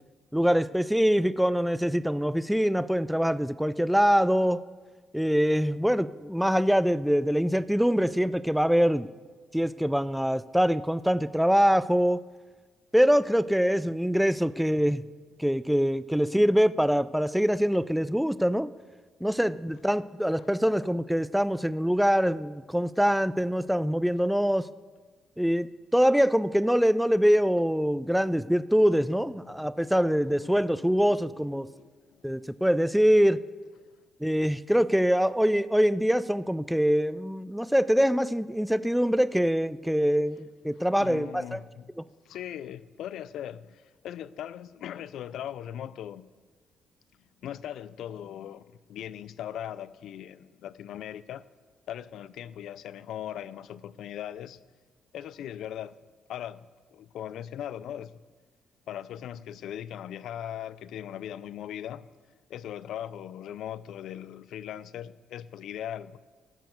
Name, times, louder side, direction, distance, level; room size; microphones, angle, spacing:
voice 1, 0.3-4.6 5.1-9.1 9.5-12.2 12.9-15.0 15.4-18.7 19.2-24.7 25.4-31.7 32.2-33.4 34.2-41.6, equal, ahead, 0.3 m, -24 dB
voice 2, 29.4-32.5 40.7-41.9 42.3-46.3 47.4-51.4 51.9-54.6 55.1-56.0 56.3-58.1 58.9-62.1 62.5-66.2, left 10 dB, 75° left, 0.4 m, -40 dB
13.5 x 4.6 x 7.7 m
cardioid pair, 90°, 0 cm